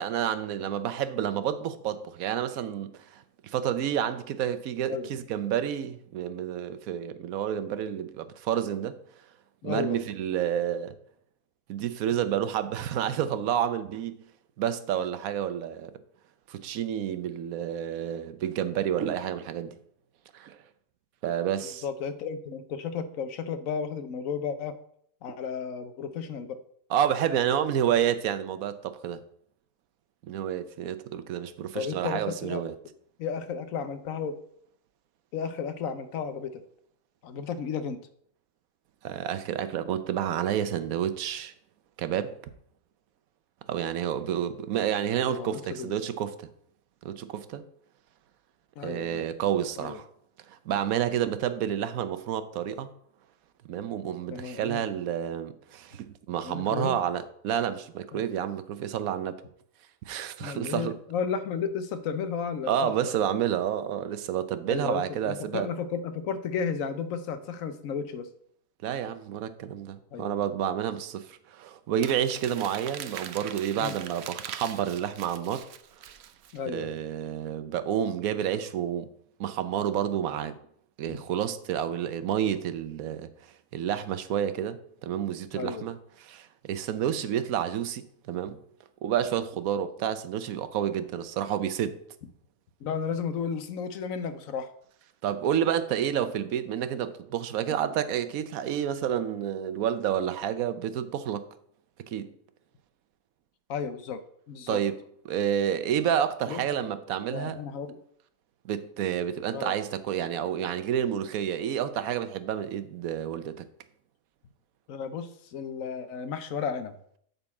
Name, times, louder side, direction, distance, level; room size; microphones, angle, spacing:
voice 1, 0.0-9.0 9.6-10.9 11.7-14.2 14.6-15.9 16.5-19.8 20.3-20.6 21.2-21.8 26.9-29.2 30.2-32.8 39.0-41.5 42.0-42.3 43.7-46.5 47.0-47.6 48.8-50.1 50.5-52.9 53.6-59.3 60.1-60.9 62.6-65.7 68.8-75.7 76.7-79.1 79.4-80.6 81.0-83.3 83.7-88.6 89.0-92.0 95.2-101.4 102.1-102.3 104.7-104.9 105.3-107.6 108.6-113.6, right 9 dB, 85° right, 1.1 m, -29 dB
voice 2, 9.6-10.1 21.6-24.8 25.2-26.6 31.7-32.6 33.2-34.4 35.3-36.6 37.2-38.0 45.1-45.9 48.8-49.2 49.8-50.0 54.3-54.9 56.4-57.0 58.1-58.2 60.4-63.1 64.7-68.3 70.1-70.4 73.7-73.9 76.5-77.0 81.1-81.2 85.5-85.9 92.8-94.7 97.7-97.8 103.7-104.8 106.5-106.6 107.3-108.0 109.5-109.8 114.9-117.0, left 6 dB, 75° left, 1.2 m, -33 dB
Crumpling crinkling, 72.0-76.6, right 9 dB, 60° right, 0.7 m, -42 dB
9.0 x 4.2 x 7.1 m
omnidirectional pair, 1.4 m